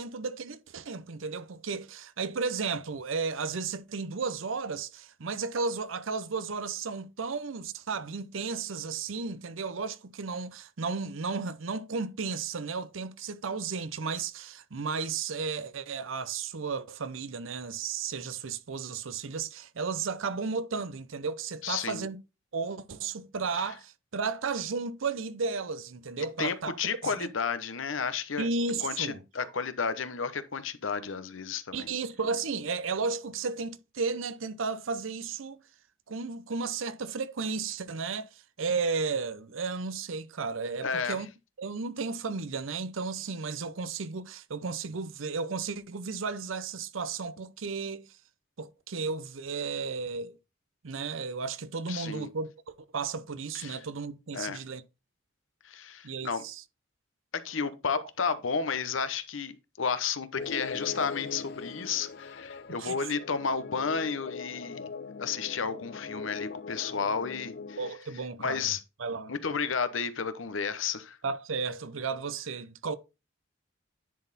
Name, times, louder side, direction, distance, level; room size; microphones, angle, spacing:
voice 1, 0.0-22.2 22.5-26.8 27.0-27.3 28.4-29.2 31.7-35.6 36.1-41.3 41.6-48.1 48.6-50.4 50.8-52.5 52.9-54.8 56.0-56.6 57.9-58.0 62.8-63.0 67.8-68.7 69.0-69.3 71.2-73.0, right 4 dB, 85° right, 0.7 m, -34 dB
voice 2, 21.6-22.1 23.6-23.7 26.4-28.5 28.8-31.9 40.8-41.2 51.9-52.3 53.5-53.8 54.3-54.6 55.6-56.4 57.3-64.9 65.2-67.8 68.4-68.8 69.3-71.2, left 6 dB, 80° left, 0.9 m, -32 dB
sound 1, 60.4-67.9, left 4 dB, 55° left, 0.6 m, -40 dB
10.0 x 4.1 x 4.1 m
head